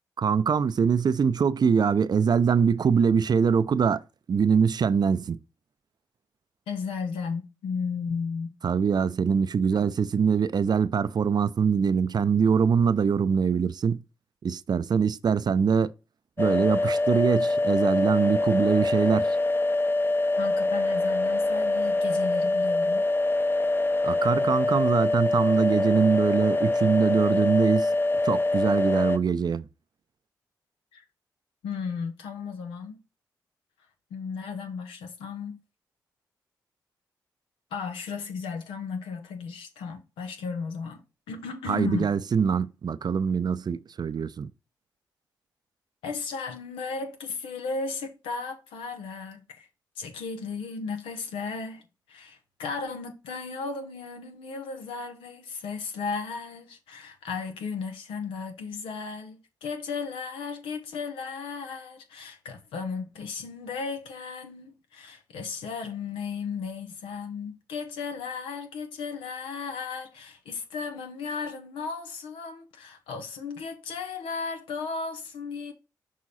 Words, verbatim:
Kankam senin sesin çok iyi ya. Bir ezelden bir kuble bir şeyler oku da günümüz şenlensin. Ezelden. Hmm. Tabii ya senin şu güzel sesinle bir ezel performansını dinleyelim. Kendi yorumunla da yorumlayabilirsin. İstersen istersen de böyle yapıştır geç. Ezelden bir kuble bir şeyler. Kanka ben ezelden sadece geceleri biliyorum. Akar kankam zaten tam da gecenin böyle üçünde dördündeyiz. Çok güzel gider bu geceye. Hmm, tamam o zaman. Hmm, Nereden başlasam? Aa, şurası güzel. Tam nakarata giriş. Tamam. Başlıyorum o zaman. Haydi gelsin lan. Bakalım bir nasıl söylüyorsun. Esrarında etkisiyle ışık daha parlak. Çekilir nefesler. Karanlıktan yolum yönüm yıldızlar ve sesler. Ay güneşten daha güzel. Geceler geceler. Kafamın peşindeyken. Yaşarım neyim neysem. Geceler geceler. İstemem yarın olsun. Olsun geceler dolsun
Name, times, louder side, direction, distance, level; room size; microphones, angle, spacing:
voice 1, 0.2-4.0 4.3-5.4 8.6-14.0 14.4-15.9 16.4-19.4 24.0-27.9 28.2-29.7 41.7-44.5, right 6 dB, 50° right, 0.5 m, -23 dB
voice 2, 6.7-8.6 9.7-9.8 20.4-23.0 30.9-31.0 31.6-33.0 34.1-35.6 37.7-41.0 41.3-42.1 46.0-49.7 50.0-51.8 52.1-75.7, left 5 dB, 85° left, 0.9 m, -35 dB
sound 1, 16.4-29.2, left 2 dB, 25° left, 0.6 m, -24 dB
6.3 x 3.6 x 4.2 m
supercardioid pair, 40°, 9 cm